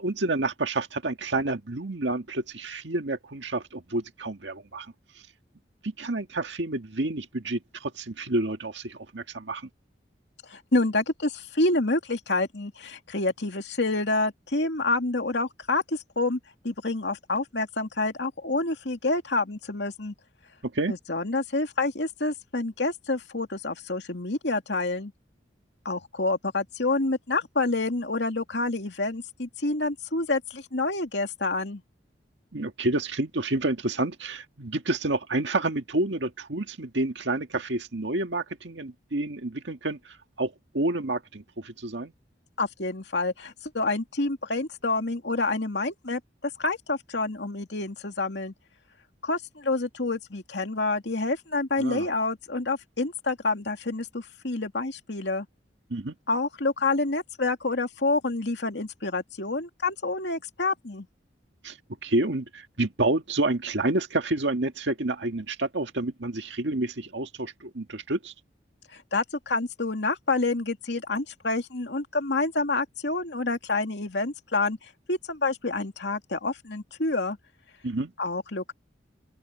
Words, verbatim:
uns in der Nachbarschaft hat ein kleiner Blumenladen plötzlich viel mehr Kundschaft, obwohl sie kaum Werbung machen. Wie kann ein Café mit wenig Budget trotzdem viele Leute auf sich aufmerksam machen? Nun, da gibt es viele Möglichkeiten. Kreative Schilder, Themenabende oder auch Gratisproben, die bringen oft Aufmerksamkeit, auch ohne viel Geld haben zu müssen. Okay. Besonders hilfreich ist es, wenn Gäste Fotos auf Social Media teilen. Auch Kooperationen mit Nachbarläden oder lokale Events, die ziehen dann zusätzlich neue Gäste an. Okay, das klingt auf jeden Fall interessant. Gibt es denn auch einfache Methoden oder Tools, mit denen kleine Cafés neue Marketingideen entwickeln können, auch ohne Marketingprofi zu sein? Auf jeden Fall. So ein Team Brainstorming oder eine Mindmap, das reicht oft schon, um Ideen zu sammeln. Kostenlose Tools wie Canva, die helfen dann bei Ah, Layouts und auf Instagram, da findest du viele Beispiele. mhm. Auch lokale Netzwerke oder Foren liefern Inspiration, ganz ohne Experten. Okay, und wie baut so ein kleines Café so ein Netzwerk in der eigenen Stadt auf, damit man sich regelmäßig austauscht und unterstützt? Dazu kannst du Nachbarläden gezielt ansprechen und gemeinsame Aktionen oder kleine Events planen, wie zum Beispiel einen Tag der offenen Tür. Mhm. Auch lokale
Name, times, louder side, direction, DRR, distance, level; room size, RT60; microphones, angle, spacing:
voice 1, 0.0-4.9 5.8-9.7 20.6-20.9 32.5-42.1 51.8-52.1 55.9-56.1 61.6-68.3 77.8-78.1, right 2 dB, 85° right, 1.8 m, -29 dB
voice 2, 10.5-16.4 16.6-20.1 20.9-25.1 25.8-31.8 42.6-46.2 46.6-48.5 49.2-55.5 56.3-61.1 68.9-74.8 75.1-77.4 78.2-78.7, left 2 dB, 75° left, 2.5 m, -28 dB
open air
head